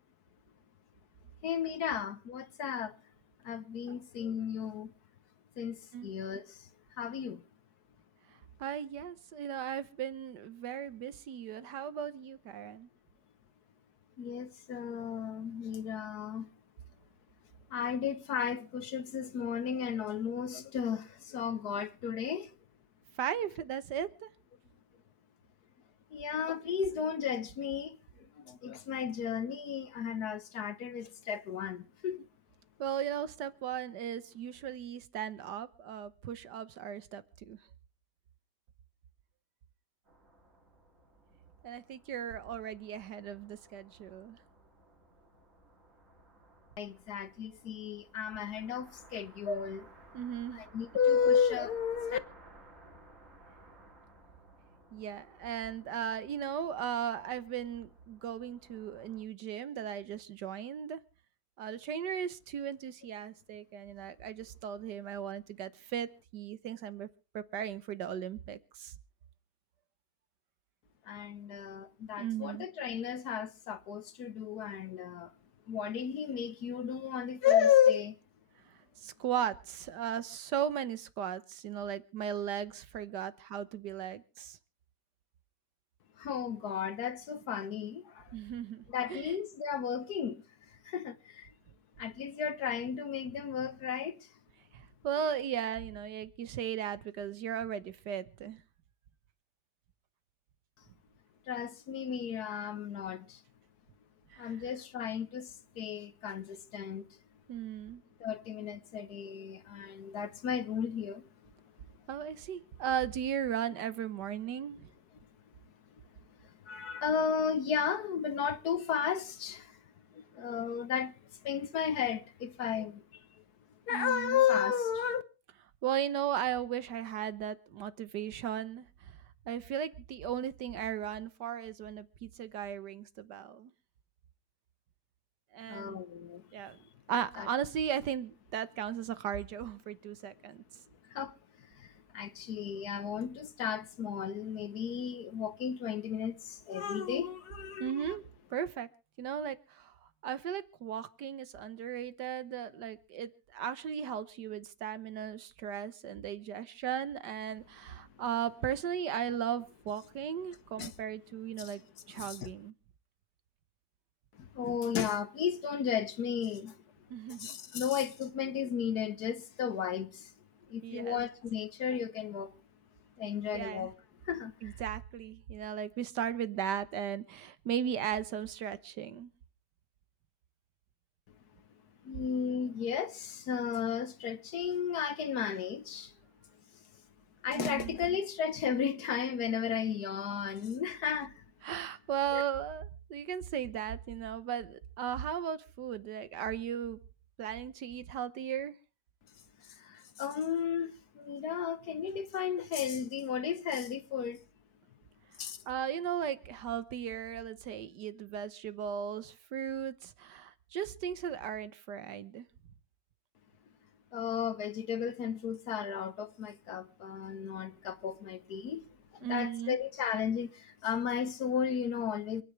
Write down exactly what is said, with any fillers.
Hey Mira, what's up? I've been seeing you since years. How are you? Uh, yes, you know, I've been very busy. But how about you, Karen? Yes, uh, Mira. I did five push ups this morning and almost uh, saw God today. Five, that's it? Yeah, please don't judge me. It's my journey and I've started with step one. Well, you know, step one is usually stand up. Uh, push ups are step two. And I think you're already ahead of the schedule. Exactly, see, I'm ahead of schedule. Mm-hmm. I need to push up. Yeah, and uh, you know, uh, I've been going to a new gym that I just joined. Uh, the trainer is too enthusiastic, and you know, I just told him I wanted to get fit. He thinks I'm pre- preparing for the Olympics. And uh, that's what Mm-hmm. the trainers are supposed to do. And uh, what did he make you do on the first day? Squats, uh, so many squats. You know, like my legs forgot how to be legs. Oh god, that's so funny. That means they are working. At least you're trying to make them work, right? Well, yeah, you know, like you say that because you're already fit. Trust me, Mira, I'm not. I'm just trying to stay consistent. Hmm. thirty minutes a day, and that's my rule here. Oh, I see. Uh, do you run every morning? Uh, yeah, but not too fast. Uh, that spins my head if I mm, fast. Well, you know, I wish I had that motivation. I feel like the only thing I run for is when the pizza guy rings the bell. And Oh, yeah, uh, that honestly, I think that counts as a cardio for two seconds. actually, I want to start small, maybe walking twenty minutes every day. Mm-hmm. Perfect. You know, like I feel like walking is underrated. uh, Like it actually helps you with stamina, stress, and digestion. And uh, personally, I love walking compared to you know like jogging. Oh, yeah, please don't judge me. No equipment is needed, just the vibes. If you Yes. want nature, you can walk, enjoy the Yeah. walk. Exactly. You know, like we start with that and maybe add some stretching. Mm, yes, uh, stretching I can manage. I practically stretch every time whenever I yawn. Well, you can say that, you know, but uh, how about food? Like, are you planning to eat healthier? um, Mira, can you define healthy? What is healthy food? Uh, you know, like healthier, let's say eat vegetables, fruits, just things that aren't fried. Uh, vegetables and fruits are out of my cup, uh, not cup of my tea. That's Mm-hmm. very challenging. Uh, my soul, you know, always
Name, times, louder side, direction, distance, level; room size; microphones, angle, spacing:
voice 1, 1.4-2.9 3.4-4.9 5.6-6.6 7.0-7.4 14.2-16.5 17.7-22.5 26.1-28.0 28.4-32.2 46.8-49.9 50.5-52.2 71.1-75.3 75.7-78.1 86.2-88.3 88.9-90.4 90.8-91.5 92.0-94.2 101.5-103.4 104.4-107.1 108.2-111.2 116.7-119.8 120.1-121.1 121.4-123.2 123.9-125.2 135.7-136.4 137.4-137.5 141.1-141.3 141.8-141.9 142.1-148.2 160.8-160.9 161.6-161.7 162.1-162.5 164.4-166.8 167.4-170.3 170.7-172.5 173.2-173.9 174.3-174.7 182.0-186.1 187.4-191.4 192.3-192.4 199.8-204.4 205.4-205.6 214.1-218.8 219.1-222.4, left 8 dB, 65° left, 1.6 m, -33 dB
voice 2, 8.6-12.9 23.2-24.3 32.8-37.6 41.6-44.4 50.1-50.6 54.9-61.0 61.6-66.1 66.3-67.1 67.3-68.9 72.2-72.7 79.0-84.6 88.3-89.3 94.7-98.6 104.3-104.6 107.5-108.0 112.1-114.9 123.9-124.4 125.8-129.2 129.5-133.7 135.5-136.0 136.5-136.8 137.1-140.6 147.8-148.2 148.5-148.9 149.2-149.9 150.2-161.8 162.1-162.7 167.1-167.6 170.8-171.2 173.5-173.9 174.6-179.3 187.5-187.9 191.6-197.0 197.4-198.8 205.7-212.4 219.2-219.8, right 9 dB, 80° right, 1.6 m, -36 dB
sound 1, 40.0-59.2, right 1 dB, 50° right, 3.4 m, -59 dB
27.5 x 9.6 x 3.3 m
omnidirectional pair, 1.8 m